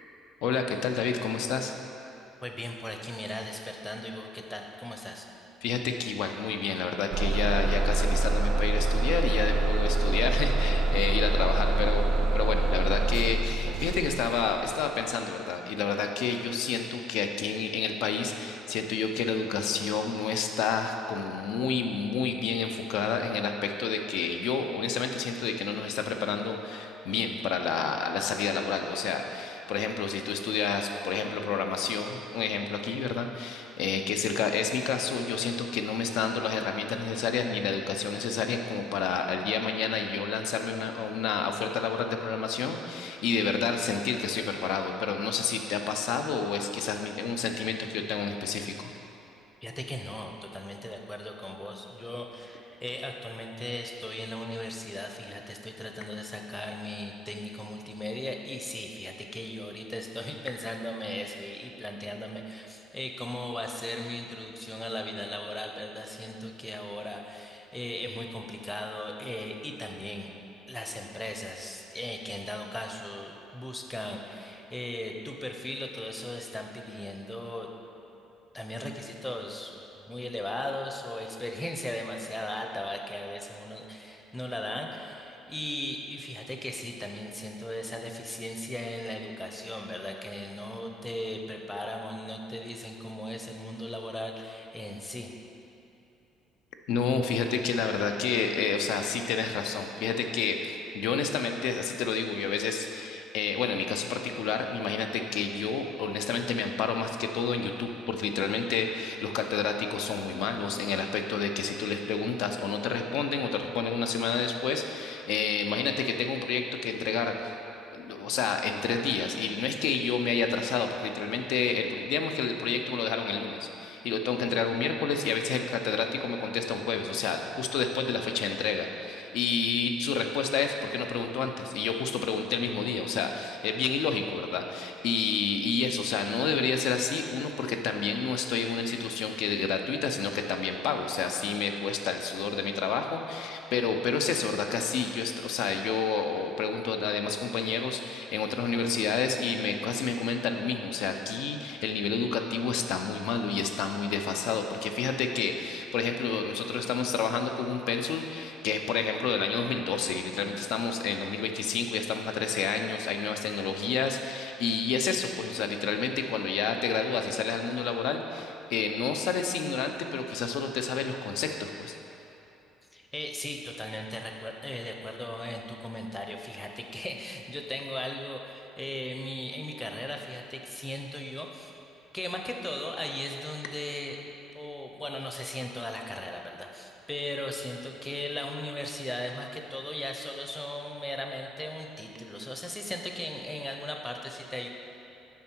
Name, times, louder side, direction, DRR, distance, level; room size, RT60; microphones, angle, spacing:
voice 1, 0.4-1.7 5.6-12.0 12.3-48.9 96.9-117.6 117.9-172.0, left 6 dB, 85° left, 6 dB, 0.5 m, -30 dB
voice 2, 2.4-5.3 49.6-70.3 70.7-77.7 78.5-79.7 80.1-95.3 172.9-181.7 182.1-184.2 184.5-194.7, left 1 dB, 10° left, 2 dB, 0.5 m, -37 dB
Bus / Engine starting, 7.1-14.9, right 2 dB, 65° right, 0.5 m, -26 dB
7.0 x 5.2 x 4.4 m, 3.0 s
cardioid pair, 160°, 0 cm